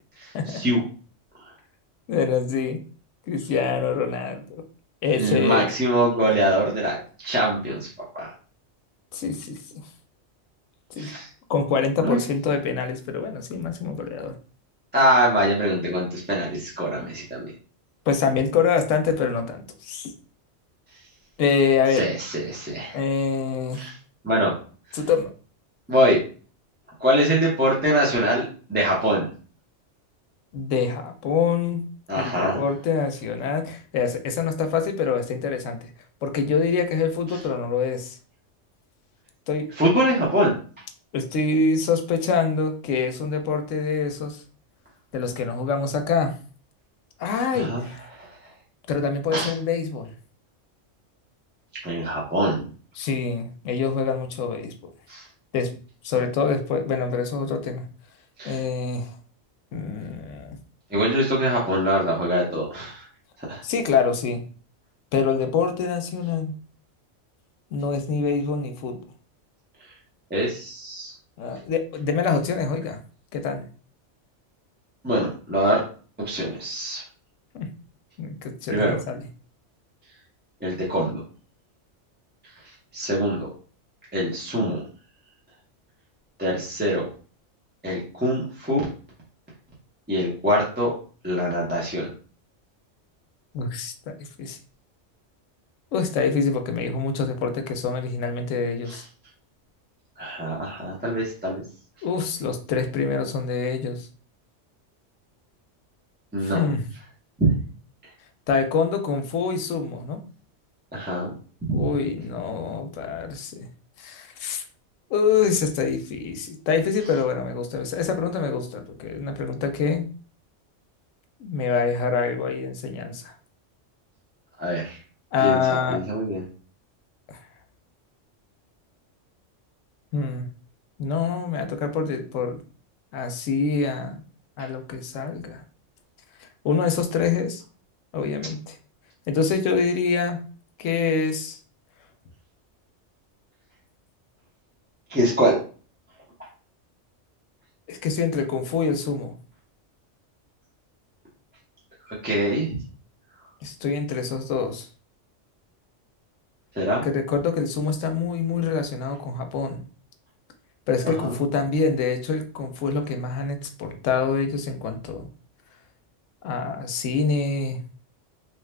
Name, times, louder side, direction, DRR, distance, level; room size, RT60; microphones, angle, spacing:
voice 1, 0.2-0.8 5.2-7.0 7.2-7.9 8.1-8.2 11.0-11.3 12.0-12.2 14.9-17.5 21.9-23.0 23.7-23.9 24.2-24.5 24.9-25.0 25.9-26.2 27.0-29.3 32.1-32.6 39.8-40.6 47.5-47.8 48.1-48.3 49.3-49.5 51.8-52.6 55.1-55.2 58.4-58.6 60.9-63.0 63.5-63.6 70.3-71.1 75.0-75.8 76.2-77.0 78.7-79.0 80.6-81.2 82.9-83.5 84.1-84.8 86.4-87.1 87.8-88.8 90.1-90.9 91.2-92.1 98.9-99.0 100.2-101.6 106.3-106.7 107.4-107.5 110.9-111.3 111.7-111.9 124.6-125.0 125.4-126.4 145.1-145.6 152.1-152.8 156.7-157.0 161.0-161.4, equal, 10° right, -5 dB, 0.7 m, -23 dB
voice 2, 2.1-2.8 3.3-4.6 5.0-5.7 6.3-6.4 9.1-9.8 10.9-11.1 11.5-14.3 18.1-20.1 21.4-22.0 22.9-23.8 24.9-25.3 30.5-31.8 32.1-35.9 36.2-38.2 39.5-39.7 41.1-44.4 45.1-46.3 47.2-48.0 48.9-50.1 53.0-54.7 55.5-55.7 56.0-57.8 58.4-59.1 59.7-60.6 63.6-64.4 65.1-66.5 67.7-69.0 71.4-73.0 73.3-73.7 77.5-77.7 78.2-79.3 93.5-94.6 95.9-99.0 102.0-104.1 106.4-106.8 108.5-110.2 111.7-113.7 114.0-114.6 115.1-120.1 121.4-123.2 125.3-126.0 127.3-127.4 130.1-130.5 131.0-132.6 133.1-134.2 134.6-135.6 136.4-137.6 138.1-138.8 139.3-140.4 140.8-141.6 147.9-149.3 153.6-154.9 157.0-159.8 160.9-165.3 166.4-167.8, left 5 dB, 85° left, 7 dB, 0.9 m, -25 dB
2.8 x 2.3 x 3.2 m, 0.39 s
omnidirectional pair, 1.3 m